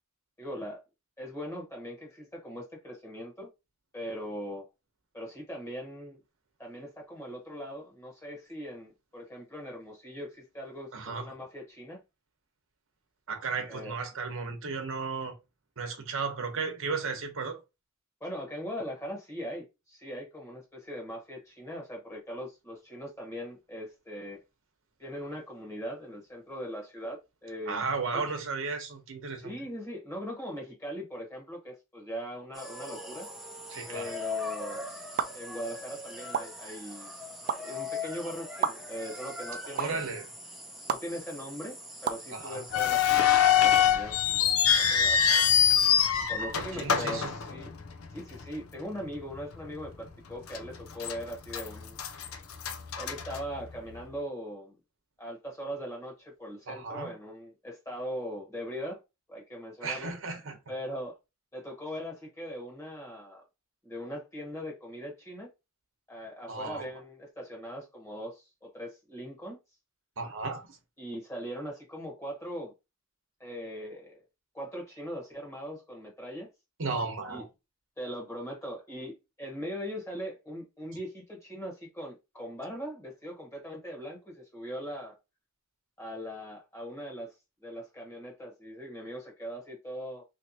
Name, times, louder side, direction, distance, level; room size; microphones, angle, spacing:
voice 1, 0.4-0.8 1.2-3.5 3.9-4.7 5.1-6.2 6.6-12.0 13.7-13.9 18.2-24.4 25.0-27.8 28.1-28.3 29.4-33.3 33.9-34.9 35.3-37.1 37.5-40.1 40.9-45.4 46.3-47.7 48.1-52.0 53.0-54.8 55.2-59.0 59.3-60.1 60.7-61.2 61.5-63.4 63.8-65.5 66.1-69.6 71.0-72.7 73.4-74.2 74.5-76.5 77.3-77.5 78.0-85.2 86.0-87.3 87.6-90.2, equal, 15° left, 1.2 m, -40 dB
voice 2, 10.9-11.3 13.3-15.3 15.8-17.6 27.7-29.5 33.7-34.1 39.7-40.3 42.3-42.6 46.5-47.3 56.7-57.1 59.8-60.6 66.5-66.9 70.2-70.6 76.8-77.5, right 4 dB, 65° right, 1.0 m, -34 dB
sound 1, 32.5-43.9, left 3 dB, ahead, 0.6 m, -41 dB
sound 2, 35.2-35.3 36.3-36.4 37.5-37.6 38.6-38.7 39.8-39.9 40.9-41.0 42.0-42.2, right 7 dB, 50° right, 0.4 m, -27 dB
sound 3, 42.7-48.0 48.3-48.4 49.2-49.4 49.8-49.9 50.5-51.1 51.5-54.0, left 8 dB, 75° left, 0.5 m, -24 dB
3.1 x 2.9 x 2.8 m
head